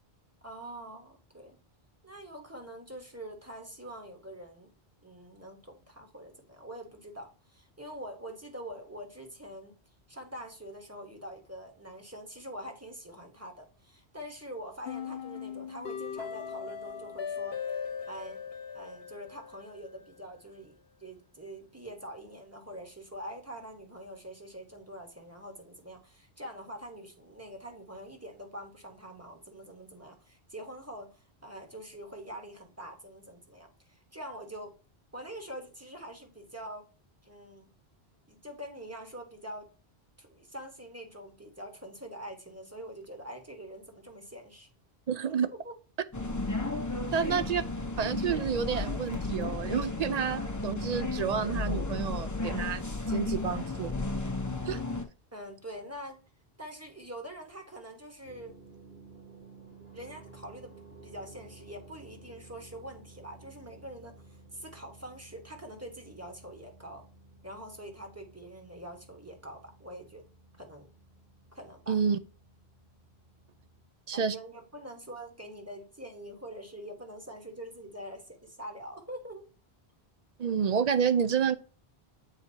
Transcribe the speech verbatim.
哦，对，那有可能就是他希望有个人，嗯，能懂他或者怎么样，我也不知道，因为我我记得我我之前上大学的时候遇到一个男生，其实我还挺喜欢他的，但是我发现他就是那种他会经常在讨论中就会说，哎，嗯，就是他朋友有的比较就是呃呃毕业早一年的，或者是说，哎，他和他女朋友谁谁谁挣多少钱，然后怎么怎么样，这样的话，他女那个他女朋友一点都帮不上他忙，怎么怎么怎么样，结婚后呃就是会压力很大，怎么怎么怎么样，这样我就我那个时候其实还是比较嗯，就跟你一样说比较相信那种比较纯粹的爱情的，所以我就觉得，哎，这个人怎么这么现实？但那这样好像确实有点问题哦，因为他总是指望他女朋友给他经济帮助。嗯，对，那但是有的人他可能就是人家考虑的比较现实，也不一定说是问题啦，就是每个人的思考方式，他可能对自己要求也高，然后所以他对别人的要求也高吧，我也觉得可能可能吧，嗯，确实。反正也不能说给你的建议，或者是也不能算数，就是自己在这瞎瞎聊。嗯，我感觉你真的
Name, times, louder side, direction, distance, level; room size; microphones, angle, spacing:
voice 1, 0.4-1.6 2.0-4.7 5.0-9.8 10.1-17.6 18.1-18.4 18.7-34.7 35.1-36.9 37.2-37.7 38.3-39.7 40.2-44.7 45.5-45.7 47.1-47.3 55.3-56.2 56.6-58.5 59.9-67.0 67.4-70.2 70.6-70.9 71.5-72.0 74.1-79.4, right 1 dB, 15° right, 1.3 m, -45 dB
sound 1, 14.9-19.9, left 7 dB, 75° left, 1.1 m, -39 dB
voice 2, 45.1-45.5 47.1-47.6 48.0-54.0 54.7-54.8 71.9-72.2 74.1-74.4 80.4-81.6, right 7 dB, 55° right, 0.5 m, -29 dB
sound 2, 46.1-55.0, left 2 dB, 20° left, 0.7 m, -33 dB
sound 3, 58.2-73.9, right 2 dB, 70° right, 3.4 m, -55 dB
8.0 x 4.3 x 2.7 m
omnidirectional pair, 1.0 m